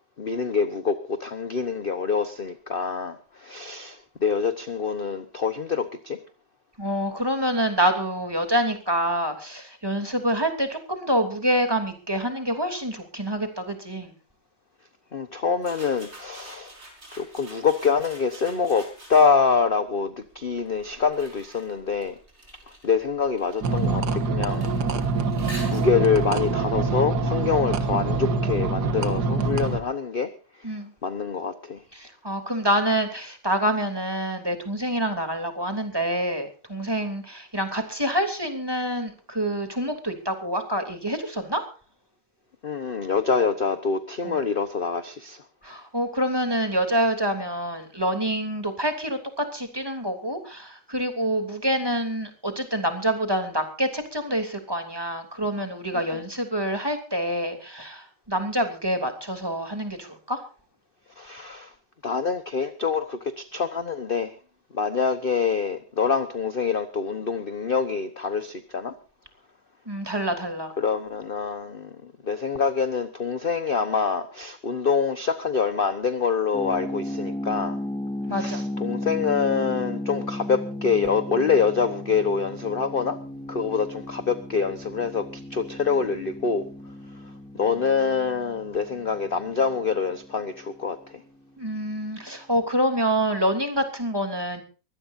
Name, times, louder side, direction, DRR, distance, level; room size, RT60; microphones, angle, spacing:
voice 1, 0.2-6.2 15.1-16.8 17.1-22.2 22.8-24.7 25.7-30.3 30.6-30.7 31.0-31.8 42.6-45.4 55.9-56.2 61.2-61.7 62.0-64.3 64.7-68.9 70.8-77.8 78.4-83.2 83.5-86.6 87.5-91.2, left 5 dB, 35° left, 10 dB, 1.1 m, -25 dB
voice 2, 6.8-14.1 30.6-30.9 31.9-41.6 44.2-44.4 45.6-60.4 69.9-70.7 78.3-78.6 91.6-94.6, equal, 15° right, 6 dB, 3.0 m, -26 dB
sound 1, 15.6-19.6 20.4-27.8, right 1 dB, 35° right, 4.9 m, -46 dB
sound 2, 23.6-29.8, right 3 dB, 70° right, 2.1 m, -25 dB
sound 3, 76.5-91.3, left 1 dB, 5° left, 2.6 m, -35 dB
23.5 x 17.5 x 2.7 m, 0.36 s
omnidirectional pair, 1.9 m